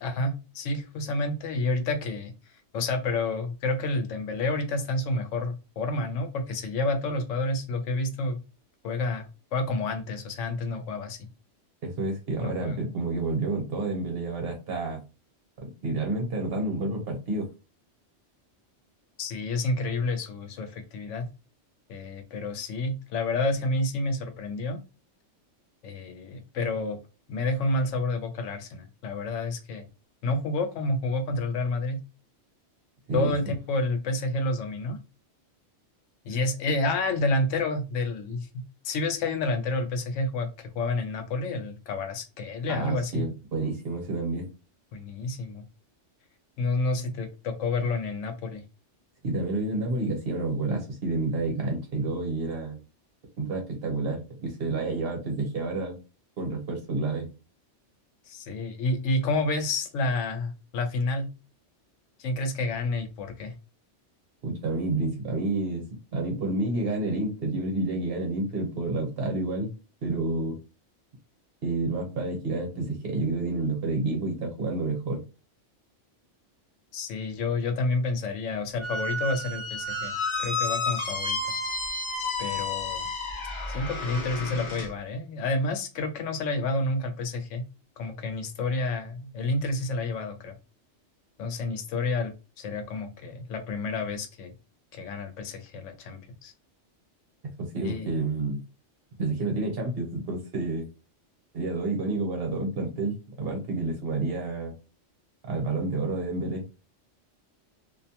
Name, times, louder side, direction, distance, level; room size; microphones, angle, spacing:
voice 1, 0.0-2.3 2.7-8.4 8.8-11.3 12.4-12.8 19.2-21.3 21.9-24.8 25.8-27.0 27.3-29.9 30.2-32.0 33.1-35.0 36.2-43.3 44.9-45.6 46.6-48.6 58.3-61.3 62.2-63.5 76.9-80.1 80.4-81.4 82.4-83.1 83.7-87.6 88.0-90.6 91.4-94.5 94.9-96.5 97.8-98.1, left 2 dB, 90° left, 1.0 m, -29 dB
voice 2, 11.8-15.0 15.6-17.5 33.1-33.3 42.7-44.5 49.2-52.8 53.4-56.0 56.4-57.3 64.4-69.7 70.0-70.6 71.6-75.2 97.6-98.6 99.2-100.9 101.5-104.7 105.4-106.7, right 2 dB, 55° right, 1.0 m, -29 dB
Squeak, 78.8-84.9, left 3 dB, 35° left, 0.5 m, -31 dB
2.5 x 2.1 x 2.8 m
omnidirectional pair, 1.2 m